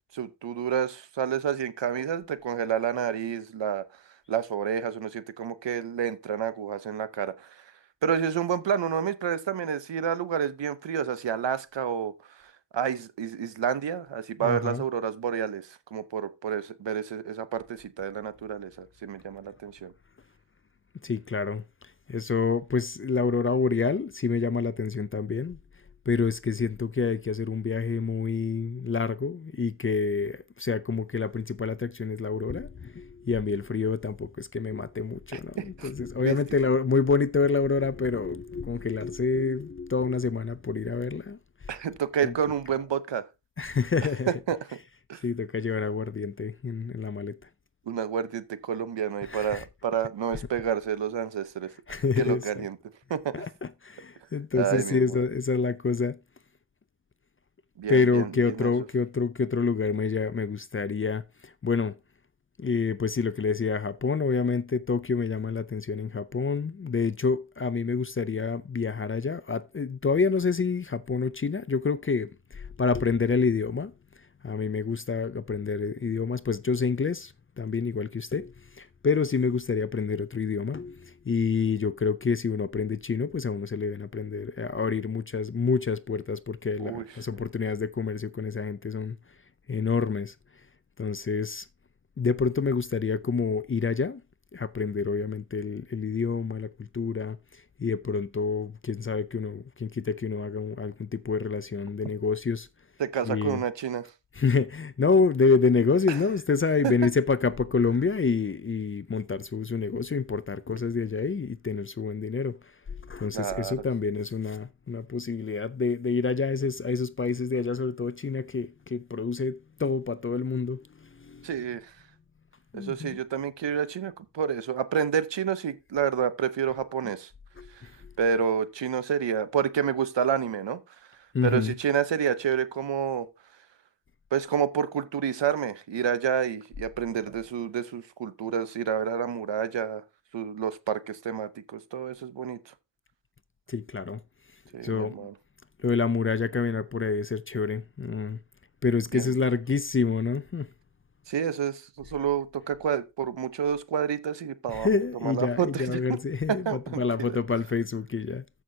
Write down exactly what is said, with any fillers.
Su- tú duras, sales así en camisa, te congela la nariz, la, las orejas, uno siente como que le entran agujas en la cara. Pero sí es un buen plan. Uno de mis planes también es ir a lugares bien fríos, hacia Alaska o a Is- Is- Islandia, así para ver las Ujú. auroras boreales, como por, por ese- ver ese- esa partecita de la naturaleza, sí me llama la atención. Sí, claro. Eso, pues la aurora boreal sí me llama la atención también, pero es que siento que hay que hacer un viaje muy largo y que, o sea, como que la principal atracción es la aurora y a mí el frío tampoco es que me mate mucho, ¿no? Entonces, obviamente la aur- muy bonito ver la aurora, pero congelarse toda una semana por ir a verla, Toca ir con un complicado. buen vodka, Sí, toca llevar aguardiente en, en la maleta. un aguardiente colombiano ahí para, para no despegarse de los ancestres que lo Exacto. calienten. Ay, Entonces sí, mi esa, bro. esa es la cosa. Bien, Pero bien, ¿qué bien otro, eso. qué otro, qué otro lugar me, ya- me gustaría? Bueno, eh, pues sí, lo que le decía, Japón, obviamente Tokio me llama la atención en Japón. De hecho, a mí me gustaría viajar allá. A- eh, todavía no sé si Japón o China. Yo creo que para aprender el idioma, a mí me gusta aprender idiomas. Pues yo sé inglés, también igual que usted, pero sí me gustaría aprender otro idioma. Y yo creo que si uno aprende chino, pues a uno se le deben aprender, a abrir muchas, muchas puertas porque la- Uy, las sí. oportunidades de comercio con esa gente son enormes. Entonces, de pronto me gustaría como ir allá, aprender obviamente el, el idioma, la cultura y de pronto, quién sabe que uno, quién quita que uno haga un- algún tipo de relación de negocios. Se casa con Y una china. no, de, de negocios, ¿no? Usted sabe venirse para acá, para Colombia y, y montar su, su negocio, importar cosas de allá y, y tener su buen dinero. Entonces, eso Claro. también es una, una posibilidad de, de ir allá a esos, a esos países de allá, sobre todo China, que, que produce todo para todo el mundo. Sí, eso sí, yo también quiero ir a China co- por eso. Aprender chino, sí, la verdad, prefiero japonés. Pero chino sería, porque me gusta el anime, ¿no? Pero sí, Ujú. China sería chévere como, pues como por culturizarme, ir allá y, y aprender de, su, de sus culturas, ir a ver a la muralla, su- los parques temáticos, todo eso es bonito. Sí, claro. Sí, mi Eso, hermano. lo de la muralla, caminar por ahí debe ser chévere. Mm. Pero es que eso es Bien. larguísimo, ¿no? Sí, eso es, solo toca cua- por mucho dos cuadritas y para abajo, tomar Y la ya, y foto y ya ya. verse para la Mentira. foto para el Facebook y ya.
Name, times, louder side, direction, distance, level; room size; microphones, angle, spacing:
voice 1, 0.1-3.8 4.3-7.6 8.0-12.1 12.7-15.6 15.9-19.9 35.3-35.9 36.2-36.4 41.7-43.2 44.5-44.6 45.1-45.2 47.9-52.8 53.1-53.5 54.5-55.2 57.8-58.7 86.8-87.0 103.0-104.1 106.8-106.9 113.3-113.8 121.4-121.9 122.7-127.3 128.2-130.8 131.4-133.3 134.3-140.0 140.3-142.7 144.7-145.3 149.1-149.3 151.3-154.9 155.2-156.2 156.5-157.0 157.3-157.4, right 8 dB, 70° right, 0.9 m, -29 dB
voice 2, 14.4-14.8 21.0-21.6 22.1-25.6 26.1-41.4 42.2-42.3 43.6-44.3 45.2-47.4 49.3-49.6 51.9-52.4 53.3-56.2 57.9-62.0 62.6-73.9 74.4-89.2 89.7-90.3 91.0-91.6 92.2-94.2 94.5-97.4 97.8-102.7 103.3-103.6 104.4-112.6 112.9-121.5 122.7-123.1 127.6-127.7 131.3-131.7 143.7-144.2 144.8-145.3 145.8-148.4 148.8-150.7 154.7-158.4, left 5 dB, 30° left, 0.4 m, -28 dB
14.0 x 6.0 x 2.7 m
wide cardioid pair, 115°, 45 cm